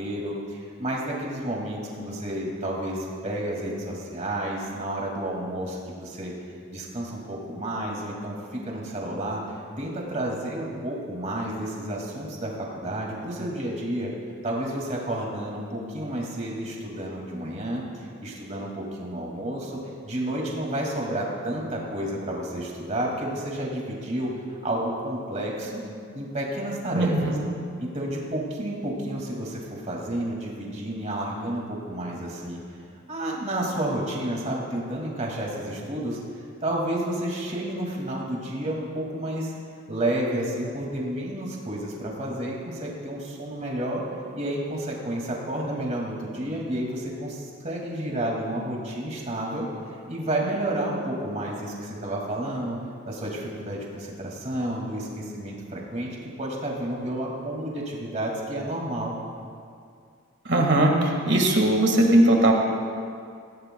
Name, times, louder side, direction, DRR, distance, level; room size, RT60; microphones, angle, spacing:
voice 1, 0.0-6.3 6.7-14.1 14.4-24.3 24.6-25.8 26.1-27.4 27.8-32.6 33.1-36.2 36.6-39.5 39.9-44.0 44.3-49.7 50.1-52.8 53.1-59.1, right 1 dB, 30° right, -2 dB, 2.2 m, -31 dB
voice 2, 26.9-27.3 60.5-62.5, right 1 dB, 55° right, 1 dB, 1.7 m, -19 dB
18.5 x 16.0 x 2.3 m, 2.3 s
head